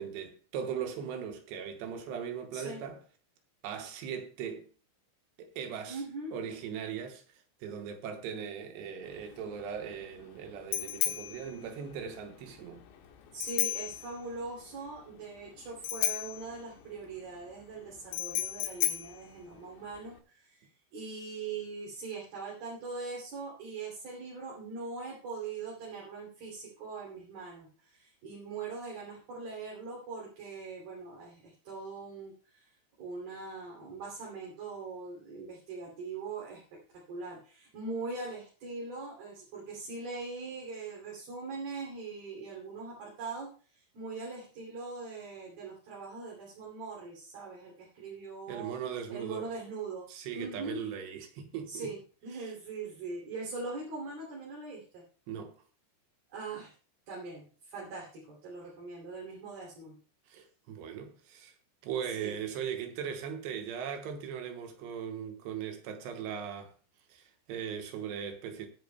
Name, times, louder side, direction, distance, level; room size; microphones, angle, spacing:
voice 1, 0.0-3.0 3.6-4.7 5.6-6.0 6.3-12.8 48.5-49.5 50.1-51.9 52.3-52.5 55.3-55.5 60.3-61.5 61.8-66.7 67.1-68.7, right 7 dB, 80° right, 3.2 m, -39 dB
voice 2, 5.9-6.3 13.3-20.6 20.9-32.7 33.0-36.6 37.1-48.7 49.1-50.0 50.3-50.8 51.7-55.0 56.3-56.7 57.1-60.0 62.1-62.4, right 4 dB, 60° right, 4.7 m, -41 dB
Bicycle bell, 9.0-20.2, left 13 dB, 90° left, 3.7 m, -36 dB
21.5 x 9.2 x 2.2 m
omnidirectional pair, 5.0 m